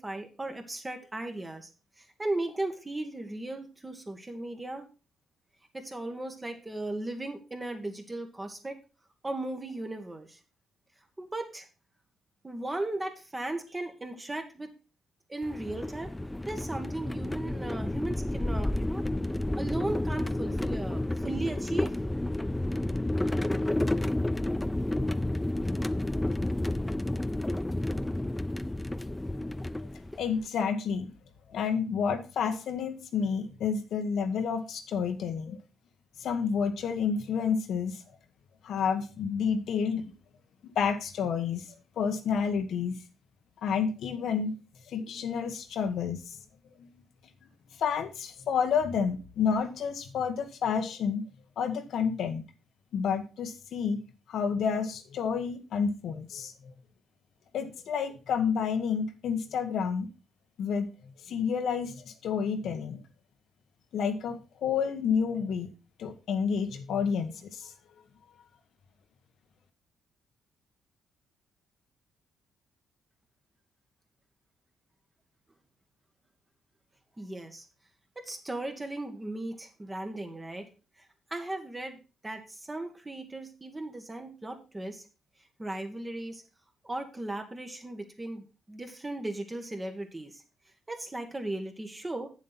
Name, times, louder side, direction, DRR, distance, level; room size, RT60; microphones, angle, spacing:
voice 1, 0.0-1.7 2.0-4.8 5.7-8.8 9.2-10.4 11.2-11.7 12.4-14.7 15.3-16.1 16.4-19.0 19.6-21.9 77.2-77.6 78.1-80.6 81.3-85.0 85.6-86.4 86.8-90.4 90.9-92.3, right 2 dB, 15° right, 5 dB, 1.7 m, -36 dB
sound 1, 15.4-30.4, left 1 dB, 10° left, 0.5 m, -31 dB
voice 2, 30.2-31.1 31.5-35.6 36.2-38.0 38.6-40.1 40.6-41.6 42.0-43.0 43.6-44.6 44.9-46.2 47.8-51.3 51.6-52.4 52.9-54.0 54.3-56.7 57.5-60.1 60.6-60.9 61.3-63.0 63.9-65.7 66.0-67.7, left 6 dB, 70° left, 7 dB, 1.2 m, -30 dB
8.5 x 7.5 x 4.2 m, 0.32 s
cardioid pair, 90°, 0 cm